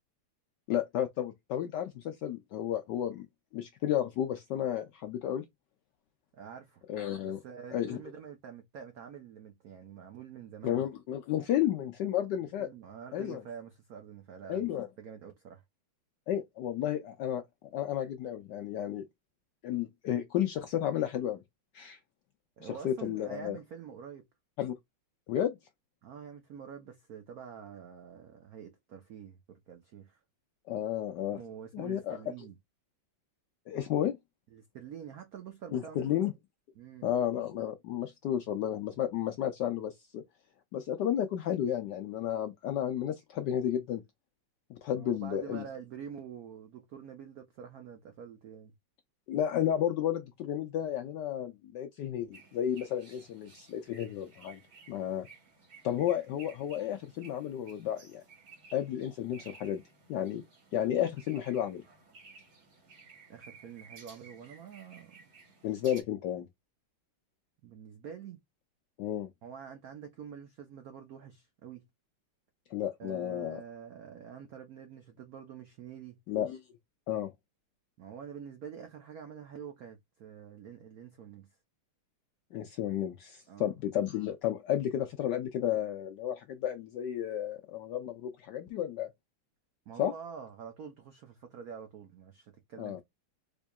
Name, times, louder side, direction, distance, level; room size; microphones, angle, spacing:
voice 1, 0.7-3.3 3.5-5.5 6.9-7.4 7.7-8.0 10.6-12.7 13.1-13.4 14.5-14.9 16.3-19.0 19.6-21.4 21.7-22.0 22.6-23.6 24.6-24.7 25.3-25.6 30.7-31.4 31.7-32.2 33.7-34.2 35.7-36.3 37.0-40.2 40.7-44.0 44.7-45.7 49.3-54.6 54.9-55.3 55.8-58.2 58.7-59.8 60.1-60.4 60.7-61.8 65.6-66.5 69.0-69.3 72.7-73.6 76.3-76.6 77.1-77.3 82.5-89.1 90.0-90.1 92.8-93.0, left 11 dB, 80° left, 0.9 m, -32 dB
voice 2, 6.3-6.8 7.3-10.9 12.4-14.7 15.0-15.6 22.6-24.2 26.0-30.2 31.3-32.6 34.5-36.1 36.8-37.1 44.9-48.7 63.3-65.2 67.6-68.4 69.4-71.9 73.0-76.2 78.0-81.5 83.5-83.7 89.9-93.0, right 7 dB, 85° right, 0.8 m, -46 dB
sound 1, 52.3-66.0, right 4 dB, 50° right, 1.6 m, -56 dB
3.6 x 3.5 x 2.3 m
omnidirectional pair, 2.4 m